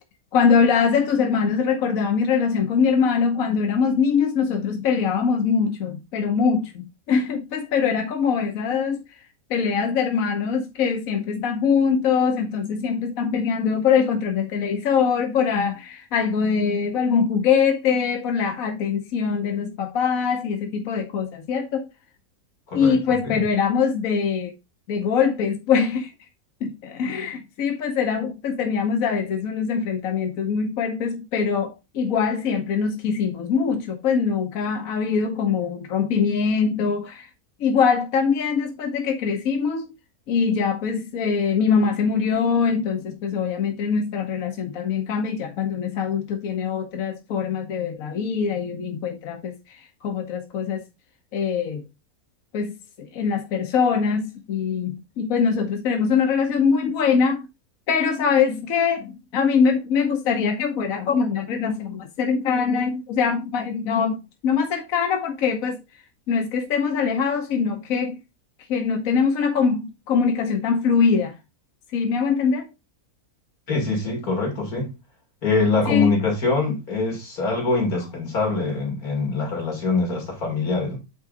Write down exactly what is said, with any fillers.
Cuando hablabas de tus hermanos, recordaba mi relación con mi hermano. Cuando éramos niños, nosotros peleábamos mucho, pero mucho. Pues, pero era como esas peleas de hermanos que siempre están juntos, entonces siempre están peleando por el control del televisor, por a, algo de algún juguete, por la atención de los papás y ese tipo de cosas, ¿cierto? Y Correcto, pues, pero entiendo. éramos de, de golpes, pues. Sí, pues, era, pues teníamos a veces unos enfrentamientos muy fuertes, pero igual siempre nos quisimos mucho, pues nunca ha habido como un rompimiento. Igual también después de que crecimos y ya pues eh, mi mamá se murió, entonces pues obviamente nuestra relación también cambia y ya cuando uno es adulto tiene otras formas de ver la vida y, y encuentra pues como otras cosas. eh, pues en las personas y, y pues nosotros tenemos una relación muy buena, pero sabes que a mí me, me gustaría que fuera como una relación más cercana, o sea, ma- no, no más cercana porque pues no es que estemos alejados, sino que, que no tenemos una com- comunicación tan fluida. ¿Sí me hago entender? Sí, sí, sí, correcto, sí. Eh, la Sí, comunicación es algo indispensable en, en las relaciones hasta familiares.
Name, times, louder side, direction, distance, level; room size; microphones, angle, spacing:
voice 1, 0.3-9.2 9.5-21.9 22.7-24.5 24.9-26.1 26.6-37.3 37.6-39.9 40.3-50.8 51.3-51.8 52.5-57.5 57.9-65.8 66.3-68.2 68.7-71.4 71.9-72.7 75.9-76.1 76.7-76.8, left 6 dB, 70° left, 1.3 m, -23 dB
voice 2, 73.7-74.9 75.4-81.0, left 3 dB, 90° left, 2.9 m, -24 dB
8.4 x 3.9 x 3.8 m
omnidirectional pair, 1.5 m